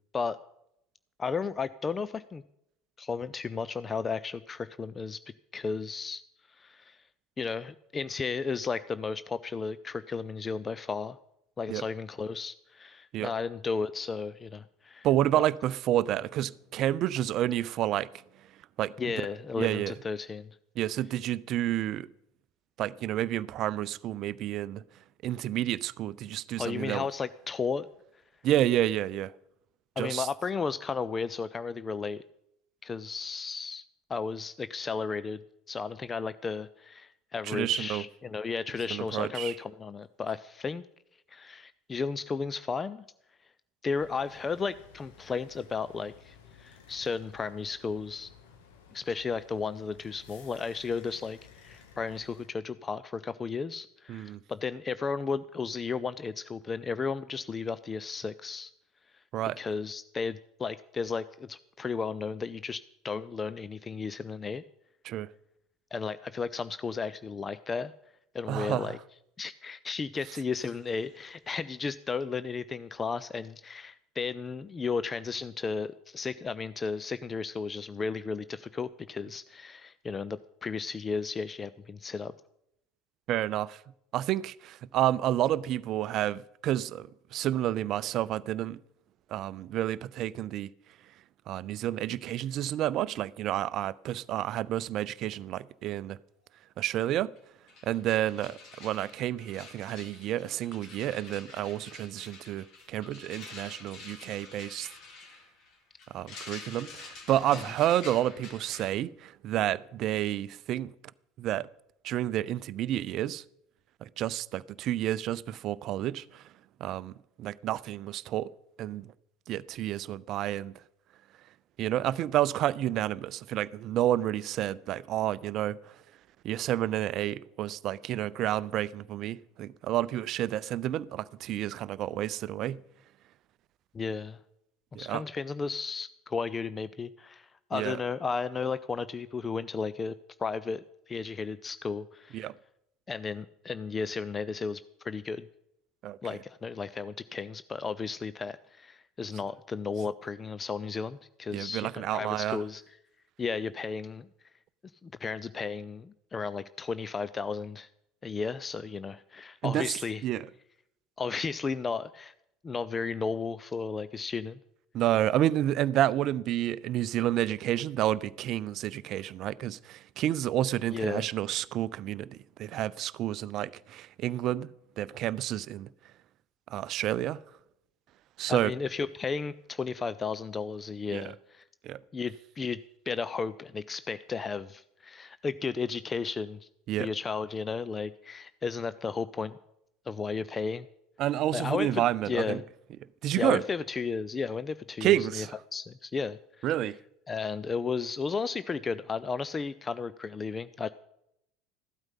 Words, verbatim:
but I don't I don't know if I can comment too much on how the actual curriculum is because you know N C A A is like the most popular curriculum in New Zealand by far. Like it's Yep. not even close. And Yeah. I didn't do it, so you know. But what about like before that? Because Cambridge is only for like like the, Yeah, yeah, eleven yeah. to thirteen. Yeah, so did you do like, you know, maybe in primary school, maybe in intermediate school, did you just do Oh, you something mean that how it's like taught? Yeah, yeah, yeah, yeah. I mean, my Just upbringing was kind of weird, so I can't really relate because I was accelerated, so I don't think I like the traditional average, you know, yeah, traditional traditional, so I can't really approach. comment on it. But I think New Zealand schooling's fine. There, I've heard like complaints about like certain primary schools, especially like the ones that are too small. Like I used to go to this like primary school called Churchill Park for a couple of years, Hmm. but then everyone would, it was the year one to eight school, but then everyone would just leave after year six Right. because they like there's like it's pretty well known that you just don't learn anything year seven and eight. True. And like I feel like some schools actually like that and where like she gets to year seven and eight and you just don't learn anything in class and then your transition to sec I mean to secondary school is just really, really difficult because you know in the previous two years you actually haven't been set up. Fair enough. I think um, a lot of people have, because similarly myself, I didn't um, really partake in the uh, New Zealand education system that much. Like, you know, I I, pers- uh, I had most of my education like in Australia, and then uh, when I came here, I think I had a year, a single year, and then I also transitioned to Cambridge, international U K based um, curriculum. But I've heard a lot of people say that they think that during their intermediate years, like just like the two years just before college, um, like nothing was taught, and yet two years went by, and you know, I think that was quite unanimous. I feel like no one really said like, oh, you know, year seven and eight was like, you know, groundbreaking for me. I think a lot of people shared that sentiment. Like the two years kind of got wasted away. Yeah. Also kind Yeah, of depends on the school I go to maybe. I don't yeah, know. I know like one or two people who went to like a privately educated school yeah. and then in year seven and eight they said it was pretty good. Okay. Like I know like they went to King's, but obviously that is not the normal upbringing of Seoul, New Zealand, Yeah, a bit because you like an know private outlier. schools, yeah, you're paying the parents are paying around like twenty-five thousand a year, so you know And that's obviously yeah. obviously not not very normal for like a student. No, I mean, and and that wouldn't be a New Zealand education. That would be King's education, right? Because King's is also an Yeah. international school community. They have schools in like England. They have campuses in uh, Australia. I So mean if you're paying twenty-five thousand dollars a yeah, year, yeah, you'd you'd better hope and expect to have a good education for yeah. your child, you know? Like isn't that the whole point of why you're paying? And Like, also I for the went for environment, I yeah, think. Yeah. Did you yeah. I went go? there for two years. Yeah, I went there for two years in year King's? five and six. Yeah, Really? and it was it was honestly pretty good. I honestly kind of regret leaving. I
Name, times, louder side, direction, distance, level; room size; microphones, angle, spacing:
voice 1, 1.2-2.4 3.0-5.2 5.5-6.2 6.5-7.0 7.4-11.2 11.6-15.1 19.0-20.5 26.6-27.9 30.0-32.2 32.8-33.8 34.1-35.4 35.7-40.8 41.3-43.0 43.8-48.3 48.9-58.7 59.6-64.6 65.9-67.9 68.3-69.0 69.4-82.3 107.5-107.6 133.9-134.4 135.0-140.1 140.4-142.5 143.1-145.5 146.2-152.8 153.4-154.3 155.0-157.9 158.2-160.2 161.2-162.3 162.6-164.6 170.9-171.2 178.5-181.6 182.1-182.8 183.1-186.7 187.0-189.6 190.1-190.9 191.5-192.6 193.4-195.5 195.7-196.7 197.3-200.9, left 5 dB, 25° left, 0.5 m, -34 dB
voice 2, 15.0-18.1 18.8-19.1 19.6-19.9 20.8-22.1 22.8-24.8 25.2-27.1 28.4-29.3 30.0-30.3 37.4-38.0 38.9-39.6 54.1-54.4 59.3-59.6 65.0-65.3 68.5-69.0 83.3-83.8 84.1-88.8 89.3-90.7 91.5-96.2 96.8-97.3 97.8-104.9 106.1-110.9 111.4-111.7 112.0-113.4 114.0-116.4 116.8-118.5 118.8-119.1 119.5-120.7 121.8-126.0 126.4-132.8 134.9-135.2 137.7-138.0 142.3-142.5 146.0-146.4 151.5-152.6 159.6-159.9 160.2-160.5 164.9-174.7 175.0-175.9 176.7-177.4 178.4-178.7 181.1-181.3 181.8-182.0 186.9-187.1 191.2-192.6 193.2-193.6 195.0-195.5 196.6-197.0, right 12 dB, 45° right, 0.5 m, -30 dB
sound 1, 44.0-52.5, left 6 dB, 65° left, 1.6 m, -55 dB
sound 2, 97.4-97.5 97.7-108.9, left 4 dB, 50° left, 3.0 m, -48 dB
15.5 x 12.0 x 5.5 m
figure-of-eight pair, 65°, 0 cm